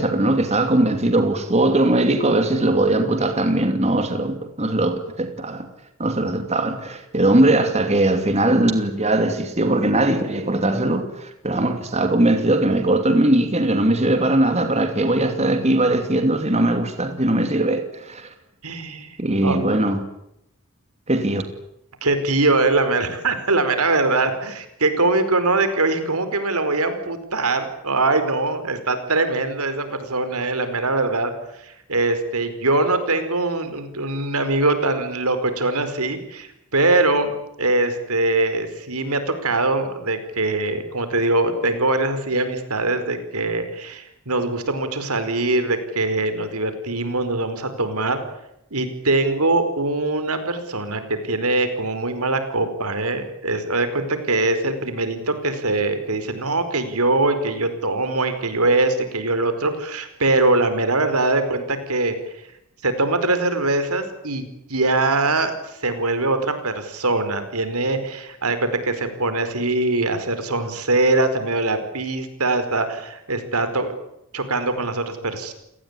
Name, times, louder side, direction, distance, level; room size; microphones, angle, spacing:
voice 1, 0.0-5.7 6.0-18.3 19.2-20.1 21.1-21.5, right 1 dB, 30° right, 2.6 m, -20 dB
voice 2, 18.6-19.6 22.0-31.3 31.6-48.2 48.7-62.2 62.8-73.9 74.3-75.5, right 2 dB, 90° right, 4.8 m, -22 dB
29.5 x 18.5 x 9.9 m
head